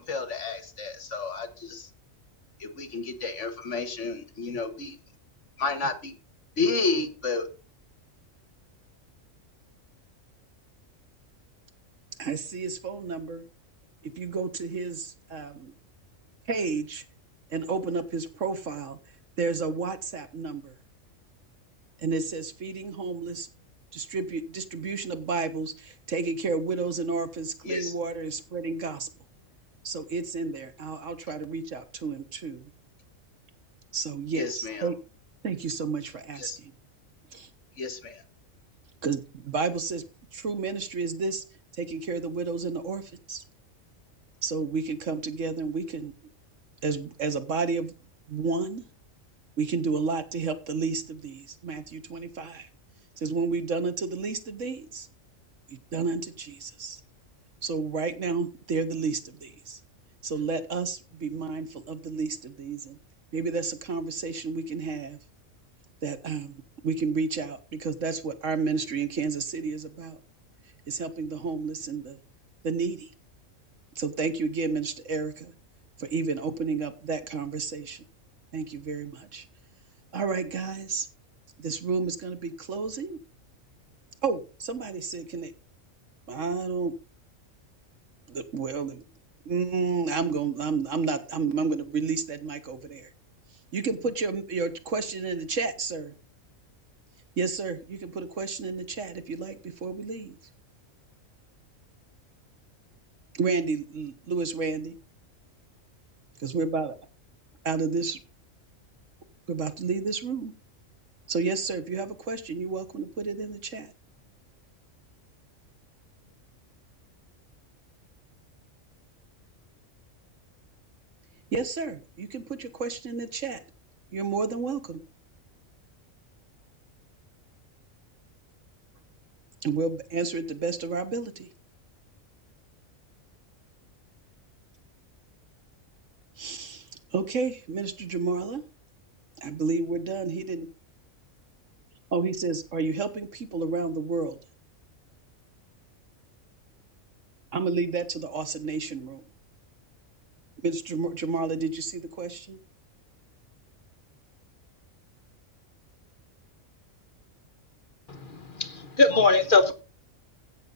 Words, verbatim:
compelled to ask that. So I just, if we can get that information, you know, we might not be big, but. I see his phone number. If you go to his um, page and open up his profile, there's a WhatsApp number. And it says Feeding Homeless, distribute, distribution of Bibles, taking care of widows and orphans, clean yes. water, and spreading gospel. So it's in there. I'll, I'll try to reach out to him too. So yes, yes ma'am. Thank, thank you so much for asking. Yes, yes ma'am. Because the Bible says true ministry is this, taking care of the widows and the orphans. So we can come together and we can, as as a body of one, we can do a lot to help the least of these. Matthew twenty-five says, when we've done unto the least of these, we've done unto Jesus. So right now, they're the least of these. So let us be mindful of the least of these. And maybe that's a conversation we can have, that um, we can reach out, because that's what our ministry in Kansas City is about, is helping the homeless and the, the needy. So thank you again, Minister Erica, for even opening up that conversation. Thank you very much. All right, guys, this room is going to be closing. Oh, somebody said, can they, I don't, well, mm, I'm going, I'm, I'm not, I'm, I'm going to release that mic over there. You can put your, your question in the chat, sir. Yes, sir. You can put a question in the chat if you like before we leave. Randy, Lewis Randy, because we're about out of this, we're about to leave this room. So yes, sir, if you have a question, you're welcome to put it in the chat. Yes, sir, you can put your question in the chat. You're more than welcome. And we'll answer it the best of our ability. Okay, Minister Jamarla, I believe we're done. He didn't. Oh, he says, are you helping people around the world? I'm going to leave that to the Awesome Nation room. Minister Jamarla, did you see the question? Good morning. So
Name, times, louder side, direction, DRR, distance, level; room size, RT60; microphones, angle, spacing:
voice 1, 0.0-1.9 2.6-5.0 5.6-6.1 6.6-7.5 27.6-27.9 34.4-34.9 36.4-36.6 37.8-38.2, left 3 dB, 60° left, 10 dB, 1.8 m, -31 dB
voice 2, 12.2-13.4 14.0-15.7 16.5-17.0 17.5-19.0 19.4-20.7 22.0-23.5 23.9-29.1 29.8-32.7 33.9-35.0 35.4-36.7 37.3-37.5 39.0-40.0 40.3-41.4 41.8-43.4 44.4-46.1 46.8-47.9 48.3-48.8 49.6-52.7 53.2-55.1 55.7-57.0 57.6-59.8 60.2-63.0 63.3-65.2 66.0-70.2 70.9-72.2 72.6-73.1 74.0-75.5 76.0-78.0 78.5-79.5 80.1-81.1 81.6-83.2 84.2-85.5 86.3-86.9 88.3-89.0 89.5-93.1 93.7-96.1 97.4-100.4 103.3-105.0 106.4-107.0 107.6-108.2 109.5-110.5 111.3-113.9 121.5-123.6 124.1-125.0 129.6-131.5 136.4-138.6 139.4-140.7 142.1-144.4 147.5-149.2 150.6-152.6, right 4 dB, 70° right, 10 dB, 1.7 m, -31 dB
voice 3, 158.1-159.7, left 3 dB, 40° left, 8 dB, 1.2 m, -21 dB
16.0 x 6.4 x 4.0 m, 0.32 s
omnidirectional pair, 1.4 m